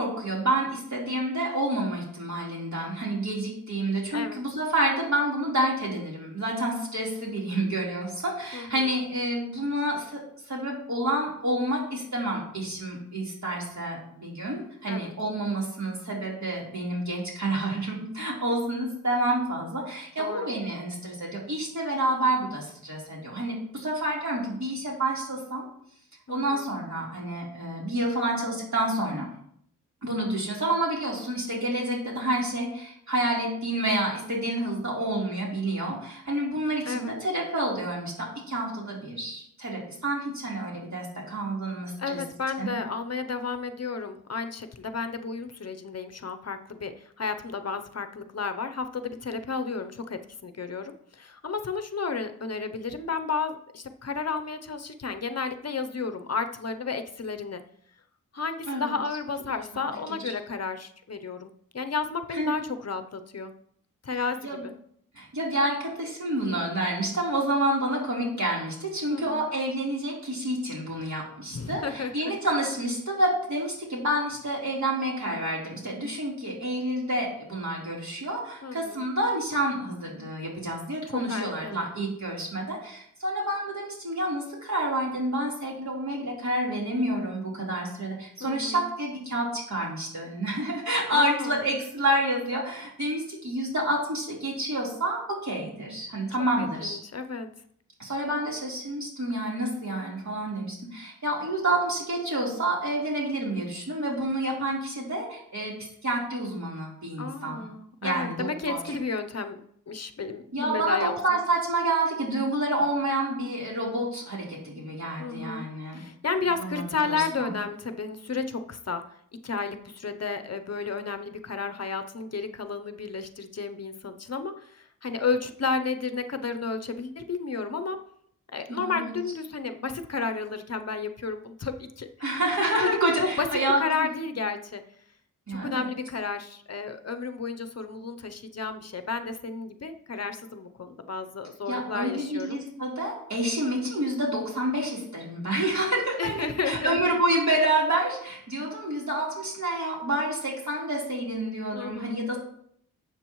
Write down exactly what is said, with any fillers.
korkuyor. Ben istediğimde olmama ihtimalinden, hani, geciktiğimde çünkü bu Evet. sefer de ben bunu dert edinirim. Zaten stresli biriyim görüyorsun. Hı Hani, hı. eee, buna se sebep olan olmak istemem eşim isterse bir gün. Hani, Evet. olmamasının sebebi benim geç kararım olsun istemem fazla. Ya, bu Doğru. beni, hani, stres ediyor. İşle beraber bu da stres ediyor. Hani, bu sefer diyorum ki bir işe başlasam Hı ondan hı. sonra, hani, eee, bir yıl falan çalıştıktan sonra bunu düşünsem ama biliyorsun, işte, gelecekte de her şey hayal ettiğin veya istediğin hızda olmayabiliyor. Hani, bunlar için de Evet. terapi alıyorum, işte, iki haftada bir terapi. Sen hiç, hani, öyle bir destek aldın mı Evet, stres ben de için? almaya devam ediyorum. Aynı şekilde ben de bu uyum sürecindeyim şu an. Farklı bir hayatımda bazı farklılıklar var. Haftada bir terapi alıyorum. Çok etkisini görüyorum. Ama sana şunu öre önerebilirim. Ben bazı işte, karar almaya çalışırken genellikle yazıyorum artılarını ve eksilerini. Hangisi daha Evet, ağır çok güzel basarsa ona fikir. göre karar veriyorum. Yani yazmak beni daha çok rahatlatıyor. Terazi Ya gibi. Ya, bir arkadaşım bunu önermişti ama o zaman bana komik gelmişti. Hı Çünkü o hı. evlenecek kişi için bunu yapmıştı. Yeni tanışmıştı ve demişti ki, "Ben, işte, evlenmeye karar verdim." İşte, düşün ki eylülde bunlar görüşüyor. Hı hı. Kasım'da nişan hazırlığı yapacağız diye Çok konuşuyorlar daha erken. ilk görüşmede. Sonra ben de demiştim, "Ya, nasıl karar verdin? Ben sevgili olmaya bile karar veremiyorum bu kadar sürede." Hı Sonra şak hı. diye bir kâğıt çıkarmıştı önüne. Artılar, A! eksiler yazıyor. Demişti ki yüzde altmışı geçiyorsa okay'dir, hani, Çok tamamdır. ilginç, evet. Sonra ben de şaşırmıştım, yani, "Nasıl yani?" falan demiştim. Ya, yüzde altmışı geçiyorsa evlenebilirim diye düşündüm ve bunu yapan kişi de, eee, psikiyatri uzmanı bir insan. A! Evet, Yani demek ki doktor. etkili bir yöntemmiş benim Ya, bilmeden bana da o kadar yaptığım. saçma geldi ki duyguları olmayan bir robot hareketi gibi Hı geldi, hı. yani, Yani, biraz bana kriterler de kalırsa. önemli tabii. Hani, süre çok kısa. iki aylık bir sürede, eee, böyle önemli bir karar hayatının geri kalanını birleştireceğin bir insan için ama, hani, ölçütler nedir, ne kadarını ölçebilir bilmiyorum ama, eee, normal Evet. dümdüz, hani, basit karar alırken ben yapıyorum bunu tabii ki. Koca Çok basit bir karar hayatın değil gerçi. Çok Ya, önemli bir evet. karar. Eee, ömrüm boyunca sorumluluğunu taşıyacağım bir şey. Ben de senin gibi kararsızım bu konuda. Bazı Ya, zorluklar öyle bir yaşıyorum. listede eşim için yüzde doksan beş isterim ben, yani, hani, ömür boyu beraber. Diyordum yüzde altmış ne ya, bari seksen deseydin Hı diyorum, hani, hı. ya da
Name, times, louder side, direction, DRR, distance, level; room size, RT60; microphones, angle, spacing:
voice 1, 0.0-10.2 10.5-25.7 26.3-29.3 30.0-42.2 42.6-42.7 58.7-58.9 59.7-60.2 62.3-62.6 64.4-64.6 65.2-97.0 98.0-105.7 106.0-107.6 108.0-108.8 110.5-116.0 116.6-117.5 128.7-129.1 132.2-133.8 135.5-135.9 141.7-152.4, right 1 dB, 55° right, -3 dB, 3.8 m, -28 dB
voice 2, 8.5-8.9 14.9-15.1 20.2-20.5 26.3-26.7 36.9-37.1 42.0-57.6 58.3-63.5 64.0-64.7 69.1-69.4 71.5-72.3 78.6-79.0 81.1-81.9 88.4-88.9 91.1-91.7 96.6-97.5 107.2-109.6 109.9-111.4 115.2-115.7 115.9-119.2 119.4-128.0 128.5-132.3 132.8-133.0 133.4-133.5 133.8-134.8 135.5-142.6 146.2-147.0 151.7-152.2, left 5 dB, 50° left, 9 dB, 0.7 m, -32 dB
12.5 x 7.7 x 3.1 m, 0.67 s
wide cardioid pair, 90°, 34 cm